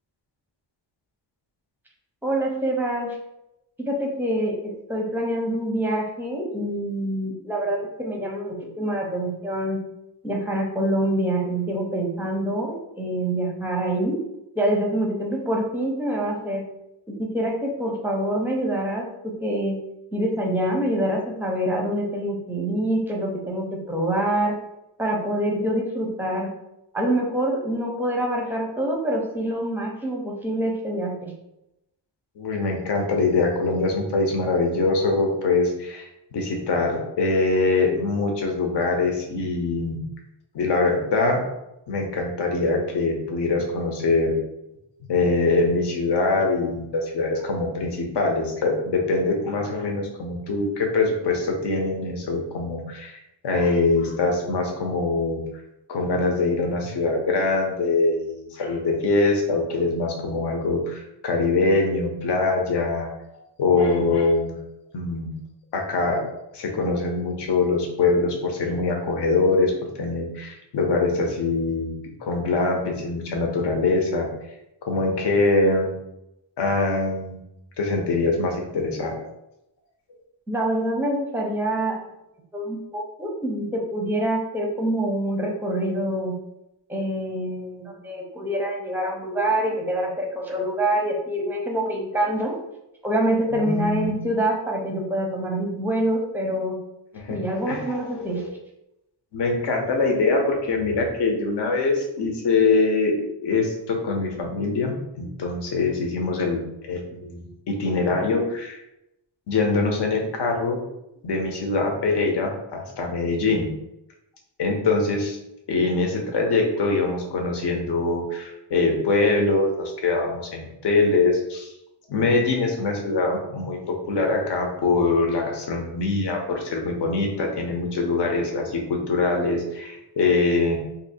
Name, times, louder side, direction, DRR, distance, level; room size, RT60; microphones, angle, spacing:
voice 1, 2.2-3.2 3.8-9.8 10.2-14.2 14.6-16.6 17.1-19.8 20.1-24.6 25.0-26.5 26.9-31.3 80.5-82.0 82.5-86.3 86.9-92.6 93.0-96.8 97.3-98.4, right 1 dB, 5° right, 0 dB, 0.6 m, -26 dB
voice 2, 32.4-40.0 40.5-41.4 41.9-44.3 45.1-55.4 55.9-63.1 63.6-64.6 64.9-65.3 65.7-66.2 66.5-69.7 70.0-71.9 72.2-74.2 74.9-75.9 76.6-77.4 77.8-79.1 93.5-94.1 97.1-97.4 97.7-98.5 99.3-103.1 103.4-108.8 109.5-110.8 111.2-113.7 114.6-115.4 115.7-121.7 122.1-130.8, left 3 dB, 65° left, 2 dB, 0.9 m, -23 dB
2.8 x 2.8 x 4.1 m, 0.88 s
wide cardioid pair, 145°, 45 cm